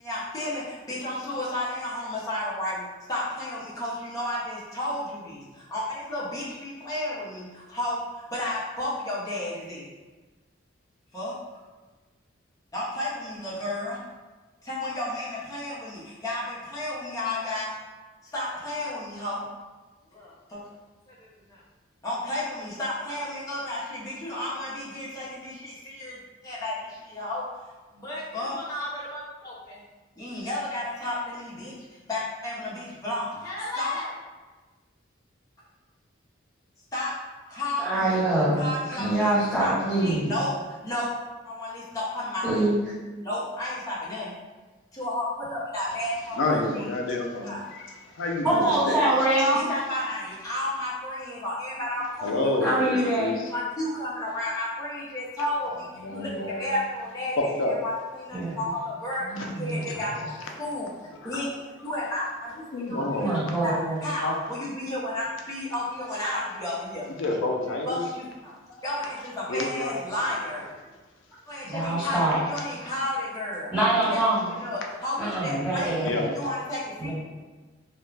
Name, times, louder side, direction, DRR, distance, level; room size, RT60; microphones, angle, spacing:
voice 1, 0.0-9.8 11.1-11.4 12.7-14.0 14.6-17.7 18.3-19.4 20.1-20.6 21.1-21.6 22.0-26.2 26.4-27.5 27.9-29.8 30.2-31.7 32.1-34.1 36.9-37.1 37.4-38.2 38.6-39.3 39.6-39.8 40.0-40.5 40.8-41.1 41.4-42.7 43.2-44.3 44.9-46.9 47.4-47.6 49.0-49.2 49.5-53.1 53.5-56.3 56.6-60.3 60.6-60.9 61.2-61.5 61.8-63.3 63.6-67.1 67.9-68.5 68.8-70.8 71.5-73.7 74.1-74.2 74.6-77.1, left 1 dB, 20° left, -8 dB, 0.6 m, -32 dB
voice 2, 37.8-40.3 42.4-42.8 48.4-49.7 52.6-53.4 58.3-58.6 59.2-60.1 63.2-64.0 71.6-72.4 73.7-74.5 75.2-76.3 77.0-77.1, right 1 dB, 15° right, -15 dB, 1.1 m, -25 dB
voice 3, 46.4-47.8 48.1-49.0 49.4-49.6 52.2-53.5 56.0-56.7 57.4-57.8 59.4-59.5 61.2-61.4 62.7-63.4 64.2-64.3 67.2-68.0 69.5-70.0 76.0-76.2, left 2 dB, 75° left, 1 dB, 0.4 m, -28 dB
2.4 x 2.1 x 3.2 m, 1.3 s
head